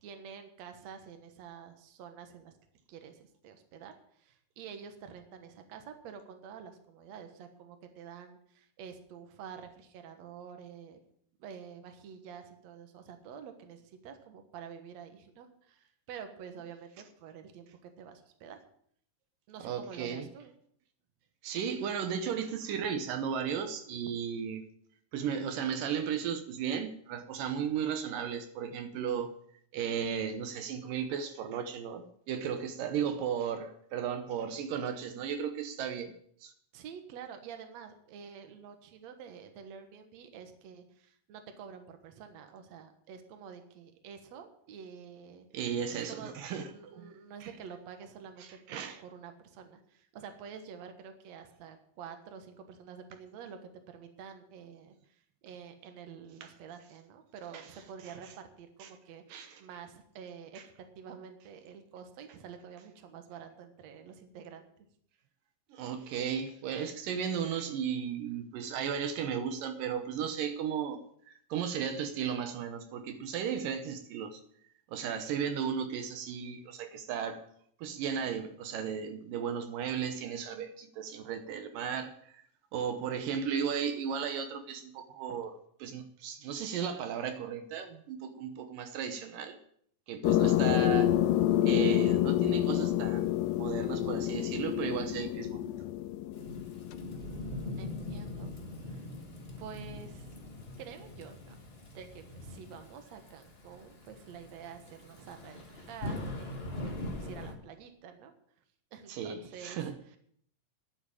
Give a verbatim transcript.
tienen casas en esas zonas en las que te quieres este, hospedar y ellos te rentan esa casa, pero con todas las comodidades, o sea, como que te dan estufa, refrigerador, eh, eh, vajillas y todo eso, o sea, todo lo que necesitas como para vivir ahí, ¿no? Pero pues obviamente por el tiempo que te vas a hospedar. No sé cómo Ok. lo ves tú. Sí, bueno, de hecho ahorita estoy revisando varios y pues me, o sea, me salen precios pues bien, ra- o sea, muy, muy razonables. Por ejemplo, eh, no sé, cinco mil pesos por noche, ¿no? Yo creo que está, digo, por, perdón, por cinco noches, ¿no? Yo creo que está bien. Sí, claro, y además eh, lo chido de, del Airbnb es que no te cobran por persona, o sea, es como de que eso y Y es es eso. como, n- no es de que lo pagues solamente por, por una persona, o sea, puedes llevar creo que hasta cuatro o cinco personas dependiendo de lo que te permitan eh, eh, en el hospedaje, ¿no? Pero se podría repartir como que más eh, equitativamente el costo y te sale todavía mucho más barato entre los integrantes. Ok, pues es que estoy viendo unos y pues hay varios que me gustan, pero pues no sé cómo, cómo sería tu estilo más o menos, porque pues hay de diferentes estilos. O sea, estoy viendo uno que es así, o sea, que está pues llena de, o sea, de, de buenos muebles, tiene su alberquita así enfrente del mar. O por ejemplo, igual hay, igual hay otro que es un poco, pues no, pues, no sé si es la palabra correcta, un poco, un poco más tradicional, que pues no está, eh, no tiene cosas tan modernas por así decirlo, pero igual se ve que es bonito. Entiendo. Pues creo yo, ¿no? De que pues, si vamos a Cancún, pues la idea es irnos a relajar, eh, pues ir a la playita, ¿no? Sí. Entonces,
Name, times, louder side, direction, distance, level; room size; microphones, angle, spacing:
voice 1, 0.0-2.5 2.9-11.0 11.4-18.6 19.5-20.5 36.7-45.5 45.9-46.3 46.7-60.6 61.0-64.9 97.1-98.5 98.8-99.1 99.6-100.3 100.8-101.6 101.9-106.5 106.8-108.3 108.9-110.2, right 7 dB, 60° right, 2.4 m, -48 dB
voice 2, 19.6-20.3 21.4-24.6 25.1-29.3 29.7-36.1 36.4-36.5 45.5-47.1 47.4-47.5 48.4-49.0 56.4-56.5 57.5-57.7 58.1-58.2 58.8-58.9 59.3-59.6 60.6-60.7 65.7-74.4 74.9-77.5 77.8-82.4 82.7-89.6 90.1-91.2 91.6-95.7 109.1-109.9, right 7 dB, 80° right, 2.6 m, -35 dB
sound 1, 90.2-97.4, left 13 dB, 85° left, 2.4 m, -28 dB
Thunderstorm / Rain, 96.3-107.5, left 2 dB, 30° left, 1.0 m, -42 dB
11.0 x 8.0 x 8.8 m
omnidirectional pair, 3.9 m